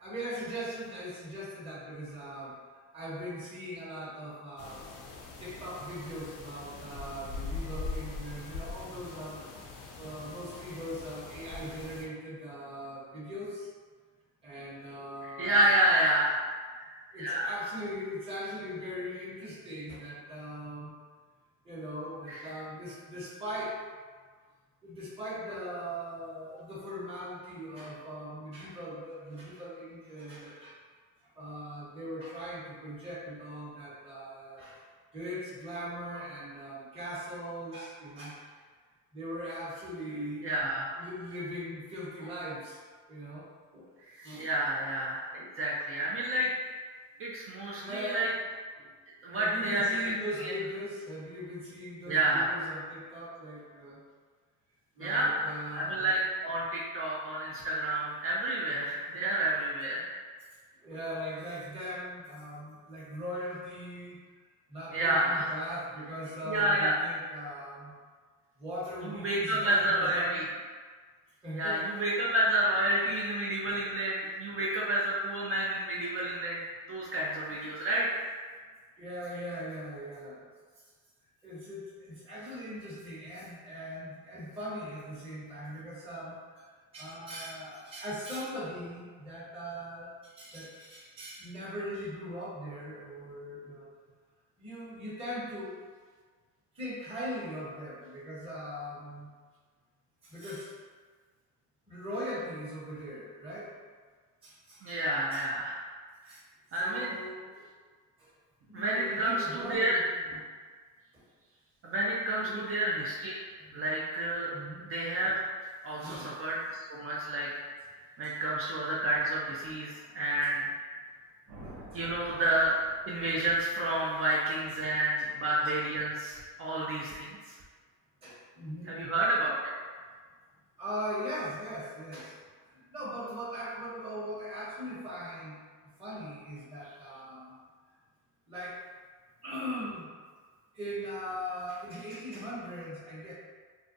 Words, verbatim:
I mean, I suggested I suggested that because uh, I've been seeing a lot of uh, TikTok videos about uh, the legal influence, you know, all those uh, uh, mostly those uh, A I generated uh, videos, and uh, Yeah, yeah, yeah, it's yeah. actually it's actually very interesting that um, you know that uh, this, despite despite the the formality of uh, medieval medieval England that uh, they were trying to project with all that uh, glitz, glamour, and uh, castles. You know, they were actually Yeah, li- living filthy lives. You know, yeah, yeah, exactly. I mean, like, it's mostly like, like what have you they been are seeing those depicting in. videos? Have you been seeing those Yeah, videos on TikTok? Like, uh, like, yeah. I uh, mean, like, on TikTok, on Instagram, everywhere. They are everywhere. yeah, like like them, um, like royalty not taking a Yeah, bath because uh, yeah, they yeah. think um, water You wake weakens up as a them or royalty. something. Yeah, you wake up as a royalty in medieval England. You wake up as a poor man in medieval England. Those kinds of videos, right? Yeah, yeah, yeah, yeah. It's it's it's actually interesting and and and funny at the same time because um uh as somebody that uh that never really grew up there, or you know, you you tend to think highly of them because um because royalty is over there, right? Yeah, yeah. I mean, So when you it you comes to their wonder. when it comes to their history, like, uh, Mhm. they have also suffered so much, like, when it comes to other kinds of disease, and you know the invasions from Vikings and barbarians, all these things. Have you heard about it? Uh yes, yes, yes. No, but what I what uh, what I actually find funny is that um like in uh in the eighteen hundreds, I guess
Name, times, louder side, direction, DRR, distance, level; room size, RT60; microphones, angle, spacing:
voice 1, 0.0-2.5 2.9-4.9 5.4-9.4 10.0-13.7 14.4-15.6 17.1-21.0 21.6-23.8 24.8-30.8 31.3-34.8 35.1-38.4 39.1-40.5 41.0-42.8 43.1-43.4 43.7-43.8 44.2-44.5 45.4-45.5 47.8-48.4 48.8-48.9 49.3-54.0 55.0-56.1 60.8-64.2 64.7-67.9 68.6-70.4 71.4-72.2 79.0-80.4 81.4-86.4 86.9-93.8 94.6-95.8 96.7-99.3 100.2-100.7 101.9-103.7 104.4-104.9 105.3-105.4 106.3-106.4 106.7-107.7 108.2-108.3 108.7-110.0 110.3-110.4 112.4-112.7 113.6-113.9 114.5-114.9 116.0-116.3 118.2-118.3 119.8-120.1 121.9-122.0 125.2-125.3 125.6-125.8 128.2-129.0 130.8-132.4 132.7-135.6 136.0-137.6 138.5-138.8 139.4-140.1 140.7-143.3, equal, 15° right, -8 dB, 0.8 m, -40 dB
sound 1, 4.6-12.1, left 4 dB, 40° left, 0.4 m, -42 dB
voice 2, 15.2-16.4 16.7-17.5 22.3-22.5 40.4-40.9 44.0-44.1 44.4-45.3 45.6-46.5 47.2-48.3 49.2-50.0 50.4-50.5 52.1-52.5 55.0-60.1 64.9-65.5 66.5-66.9 69.0-70.4 71.5-76.6 76.9-78.1 104.8-105.9 106.7-107.1 108.7-110.0 111.8-113.4 113.7-114.6 114.9-117.5 118.2-120.6 121.9-122.8 123.1-127.5 128.9-129.6, right 1 dB, 35° right, -5 dB, 0.4 m, -30 dB
sound 2, 121.5-123.6, right 1 dB, 90° right, 0.7 m, -49 dB
2.4 x 2.1 x 2.6 m, 1.6 s
supercardioid pair, 85°, 41 cm